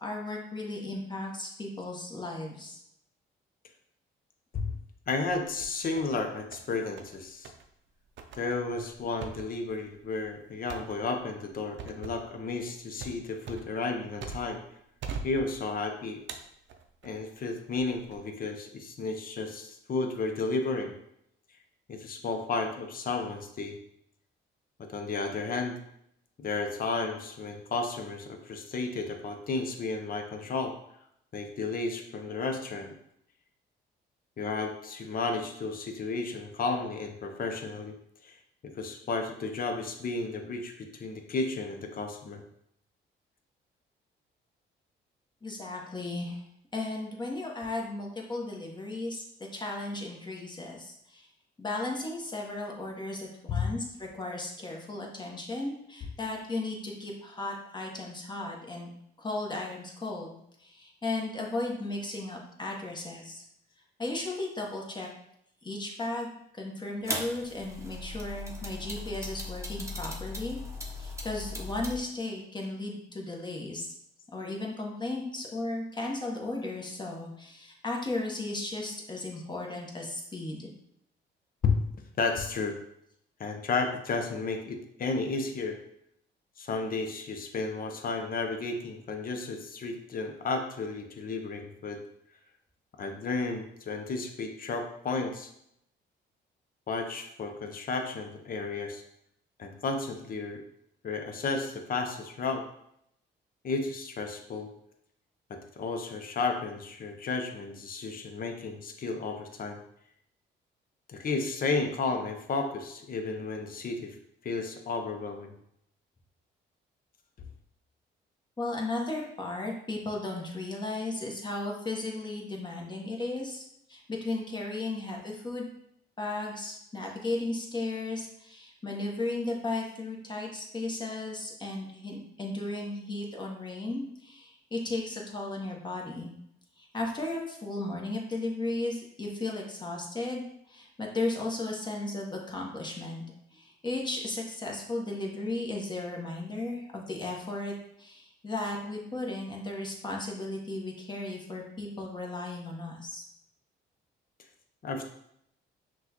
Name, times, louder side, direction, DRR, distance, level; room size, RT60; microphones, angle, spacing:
voice 1, 0.0-2.8 45.4-46.4 46.7-51.3 51.6-58.9 59.2-63.4 64.0-65.1 65.6-66.3 66.5-70.6 70.9-73.9 74.3-80.7 118.6-123.6 123.9-125.7 126.2-136.3 136.8-143.2 143.5-153.2, left 2 dB, 20° left, -1 dB, 1.1 m, -35 dB
voice 2, 5.1-7.5 8.4-14.6 15.2-16.2 17.0-20.9 21.9-23.8 24.8-25.8 26.4-30.7 31.3-32.9 34.4-37.9 38.2-38.4 38.6-42.4 53.5-53.7 81.6-81.8 82.2-82.8 83.4-85.8 86.6-92.0 93.0-95.5 96.9-99.0 99.6-100.6 101.0-102.6 103.6-104.7 105.5-109.8 111.1-114.2 114.4-115.5 154.8-155.0, left 3 dB, 45° left, 5 dB, 0.7 m, -33 dB
sound 1, 5.3-6.2 6.5-7.2 7.4-7.7 8.2-14.7 15.0-15.8 16.3-17.2 17.8-18.2, right 5 dB, 70° right, 0.5 m, -43 dB
sound 2, 67.0-72.0, left 1 dB, 15° right, 0.8 m, -38 dB
5.9 x 2.3 x 2.9 m, 0.75 s
cardioid pair, 90°, 20 cm